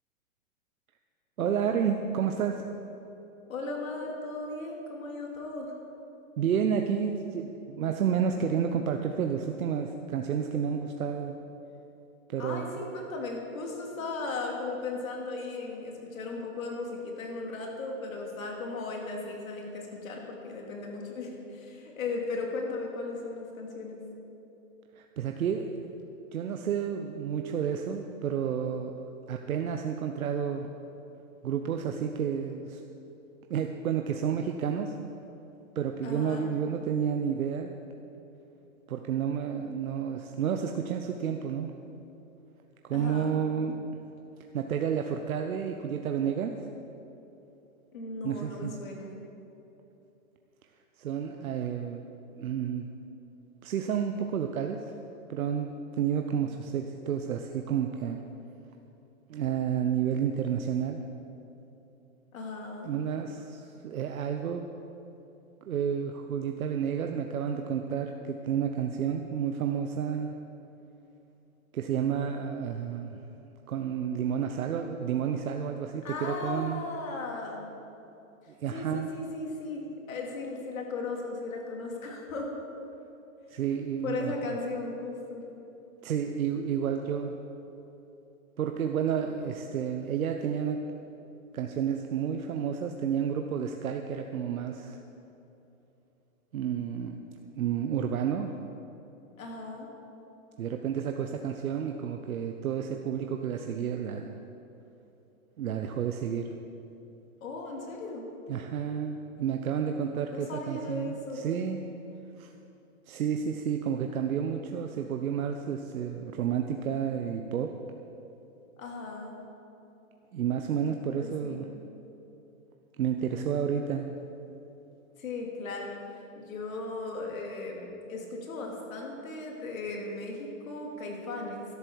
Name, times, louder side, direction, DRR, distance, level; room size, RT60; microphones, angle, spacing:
voice 1, 1.4-2.6 6.4-11.4 12.3-12.8 24.9-30.7 31.4-32.8 33.5-35.0 35.8-37.7 38.9-41.7 42.9-43.8 44.5-46.7 48.2-48.7 51.0-52.1 52.4-52.9 53.6-55.0 55.3-55.7 56.0-58.2 59.3-61.0 62.8-64.6 65.7-70.3 71.7-73.2 73.7-76.9 78.6-79.1 83.5-84.3 86.0-87.3 88.6-90.8 91.5-95.0 96.5-97.2 97.5-98.5 100.6-104.3 105.6-106.5 108.5-111.8 112.4-112.5 113.1-117.7 120.3-121.7 123.0-124.1, right 8 dB, 85° right, 4 dB, 1.0 m, -30 dB
voice 2, 3.5-5.7 12.4-24.0 36.0-36.5 42.9-43.4 47.9-49.2 62.3-63.0 76.0-77.7 78.7-82.5 84.0-85.4 99.4-99.9 107.4-108.3 110.3-111.4 118.8-119.4 121.2-121.6 125.2-126.0 126.4-131.6, left 3 dB, 75° left, 0 dB, 3.0 m, -36 dB
14.0 x 11.5 x 4.7 m, 3.0 s
hypercardioid pair, 175°, 41 cm